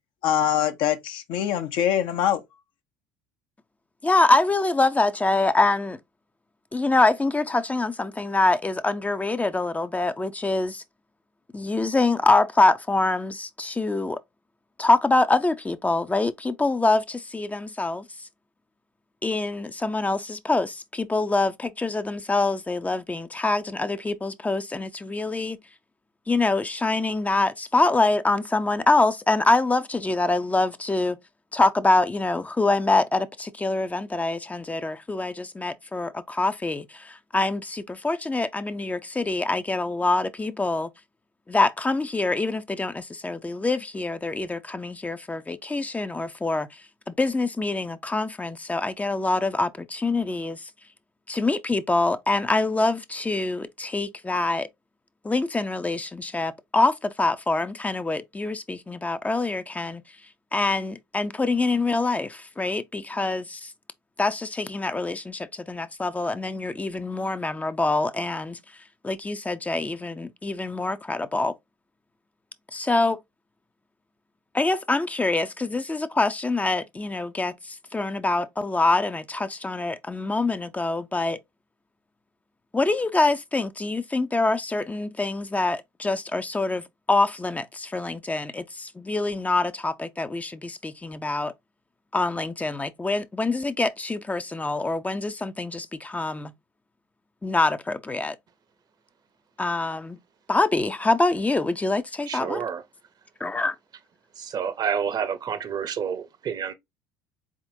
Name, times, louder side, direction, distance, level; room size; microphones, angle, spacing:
voice 1, 0.2-2.4, left 9 dB, 60° left, 0.8 m, -23 dB
voice 2, 4.0-6.0 6.7-10.8 11.5-14.2 14.8-18.3 19.2-25.6 26.3-31.2 31.5-40.9 41.5-50.7 51.3-54.7 55.2-60.0 60.5-63.7 64.2-68.6 69.0-71.5 72.7-73.2 74.5-81.4 82.7-91.5 92.1-96.5 97.4-98.4 99.6-100.2 100.5-102.7 103.4-103.7, left 2 dB, 15° left, 0.5 m, -25 dB
voice 3, 102.3-102.8 104.4-106.7, right 7 dB, 40° right, 0.8 m, -29 dB
4.2 x 3.6 x 2.6 m
hypercardioid pair, 65°, 10 cm